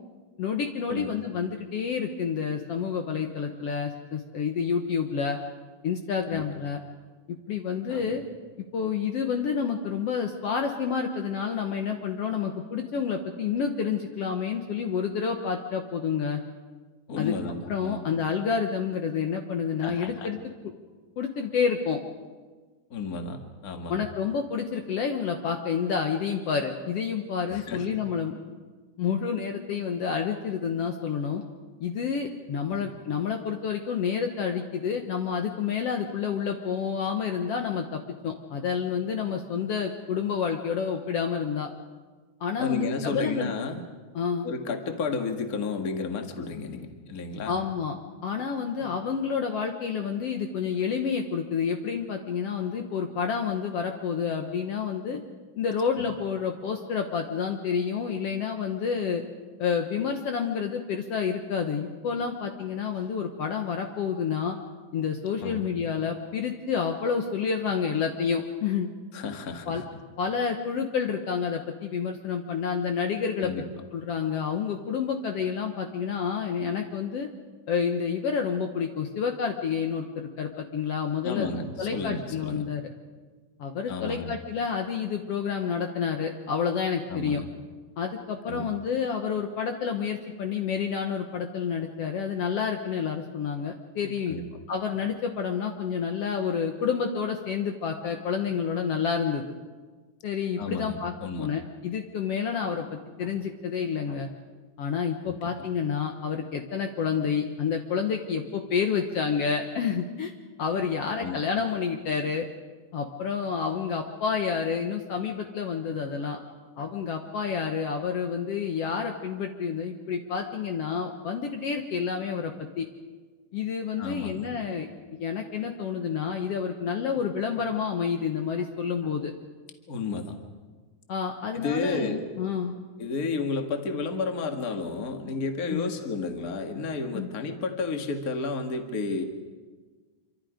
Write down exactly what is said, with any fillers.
நொடிக்கு நொடி ம். வந்து வந்துகிட்டே இருக்கு இந்த சமூக வலைத்தளத்துல, ஸ் இது YouTubeல, Instagramல. இப்படி வந்து ஆமா. இப்போ இது வந்து நமக்கு ரொம்ப சுவாரஸ்யமா இருக்கிறதுனால நம்ம என்ன பண்றோம், நமக்கு பிடிச்சவங்கள பத்தி இன்னும் தெரிஞ்சுக்கலாமேன்னு சொல்லி ஒரு தடவ பார்த்துட்டா போதுங்க. உண்மதாங்க. அதுக்கப்புறம் அந்த அல்காரிதம்ங்கிறது என்ன பண்ணுதுன்னா, எடுத்து எடுத்து கு குடுத்துக்கிட்டே இருக்கும். உண்மதான். ஆமாங்க. "உனக்கு ரொம்ப புடிச்சிருக்குல்ல இவங்கள பார்க்க, இந்தா இதையும் பாரு, இதையும் பாருன்னு" சொல்லி நம்மள முழு நேரத்தையும் வந்து அழிச்சிருதுன்னு தான் சொல்லணும். இது நம்மள நம்மள பொறுத்தவரைக்கும் நேரத்த அழிக்குது. நம்ம அதுக்கு மேல அதுக்குள்ள உள்ள போகாம இருந்தா நம்ம தப்பிச்சோம். அதல் வந்து நம்ம சொந்த குடும்ப வாழ்க்கையோட ஒப்பிடாம இருந்தா. ஆனா அதாவது நீங்க வந்து என்ன சொல்றீங்கன்னா, தவறுகள் ஆ. ஒரு கட்டுப்பாடு விதிக்கணும் அப்படிங்கிற மாரி சொல்றீங்க நீங்க. இல்லைங்களா? ஆமா. ஆனா வந்து அவங்களோட வாழ்க்கையில வந்து இது கொஞ்சம் எளிமைய குடுக்குது. எப்படின்னு பார்த்தீங்கன்னா வந்து, இப்போ ஒரு படம் வந்து வரப்போது அப்படின்னா வந்து, இந்த ரோட்ல சரிங்க. போடுற போஸ்டர பார்த்து தான் தெரியும். இல்லைன்னா வந்து அ விமர்சனம்ங்கிறது பெருசா இருக்காது. இப்போலாம் பார்த்தீங்கன்னா வந்து ஒரு படம் வரப்போகுதுன்னா, இந்த சோசியல் ஆமா. மீடியால பிரிச்சு அவ்வளவு சொல்லிர்றாங்க எல்லாத்தையும். பல் பல குழுக்கள் இருக்காங்க. அத பத்தி விமர்சனம் பண்ண. அந்த நடிகர்கள பத்தி கண்டிப்பா. சொல்றாங்க. அவங்க குடும்ப கதையெல்லாம் பார்த்தீங்கன்னா, என எனக்கு வந்து அ இந்த இவர ரொம்ப பிடிக்கும். சிவகார்த்திகேயன் ஒருத்தர் இருக்காரு பார்த்தீங்களா? முதல்ல ஆமாங்க. சொல்லுங்க, தொலைக்காட்சியில சொல்லுங்க. வந்தாரு. அவரு ஆமாங்க, தொலைக்காட்சியில அது இது ப்ரோகிராம் நடத்தினாரு. அவ்வளோதான் எனக்கு தெரியும். ஆமாங்க. அதுக்கப்புறம் கண்டிப்பா. வந்து அவர் ஒரு படத்துல முயற்சி பண்ணி மெரினான்னு ஒரு படத்துல நடிச்சாரு. அது நல்லா இருக்குன்னு எல்லாரும் சொன்னாங்க. சரி, கண்டிப்பா. அவர் நடிச்ச படம்னா கொஞ்சம் நல்லா ஒரு குடும்பத்தோட சேர்ந்து பார்க்க, குழந்தைங்களோட நல்லா இருந்தது. சரி, ஆமாங்க. இப்படிதான் பார்க்க உண்ம. போனேன். இதுக்கு மேல நான் அவர பத்தி தெரிஞ்சுக்கிட்டதே இல்லங்க. ஆனா இப்ப கண்டிப்பா. பார்த்தீங்கன்னா, அவருக்கு எத்தன குழந்தை? அந்த குழந்தைக்கு எப்போ பேர் வச்சாங்க? அவரு யார ஆமா. கல்யாணம் பண்ணிக்கிட்டாரு? அப்புறம் அவங்க அப்பா யாரு? இன்னும் சமீபத்தில வந்தது அதெல்லாம். அவங்க அப்பா யாரு? அவரு வந்து யார பின்பற்றி வந்து இப்படி பார்த்தீங்கன்னா, வந்துகிட்டே இருக்கு எல்லாமே அவர பத்தி. இது வந்து ஆமாங்க. என்ன எனக்கு என்ன தோணுதுன்னா, இது அவருக்கு நல்ல ஒரு விளம்பரமா அமையுது இந்த மாரி சொல்லும்போது. உண்மதான். ஆ இது அதனால ஆ. இது இவங்கள பத்தி விளம்பரமா இருந்தாலும், நீங்க எப்பயாவது ம். யோசிச்சது உண்டுங்களா? என்ன இவங்க ம். தனிப்பட்ட விஷயத்தெல்லாம் வந்து இப்படி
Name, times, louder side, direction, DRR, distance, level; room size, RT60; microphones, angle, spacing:
voice 1, 0.4-5.4 5.8-6.8 7.3-8.2 8.7-16.4 17.2-17.3 17.7-20.4 21.2-22.0 23.9-28.3 29.0-31.4 31.8-41.7 42.4-43.5 44.1-44.5 47.5-48.0 48.2-55.2 55.6-59.2 59.6-64.6 64.9-68.9 69.7-69.8 70.2-73.5 73.9-77.3 77.7-81.5 81.8-82.9 83.6-87.4 88.0-94.3 94.7-99.4 100.2-102.8 103.2-104.3 104.8-110.3 110.6-112.5 112.9-116.4 116.8-122.9 123.5-124.9 125.2-129.3 131.1-132.8 135.7-135.9 137.1-137.3, left 6 dB, 90° left, 4 dB, 1.3 m, -29 dB
voice 2, 17.1-18.1 19.8-20.3 22.9-24.1 27.5-28.0 32.7-32.9 42.6-43.8 44.4-47.6 48.8-48.9 56.0-56.1 65.4-65.7 69.1-69.8 73.4-73.6 81.2-82.6 83.9-84.3 87.1-87.4 88.5-88.7 94.0-94.4 100.6-101.5 105.2-105.5 111.2-111.4 124.0-124.5 129.9-130.3 131.5-132.2 133.0-139.2, left 4 dB, 50° left, 5 dB, 1.1 m, -32 dB
26.5 x 25.0 x 5.1 m, 1.4 s
omnidirectional pair, 4.4 m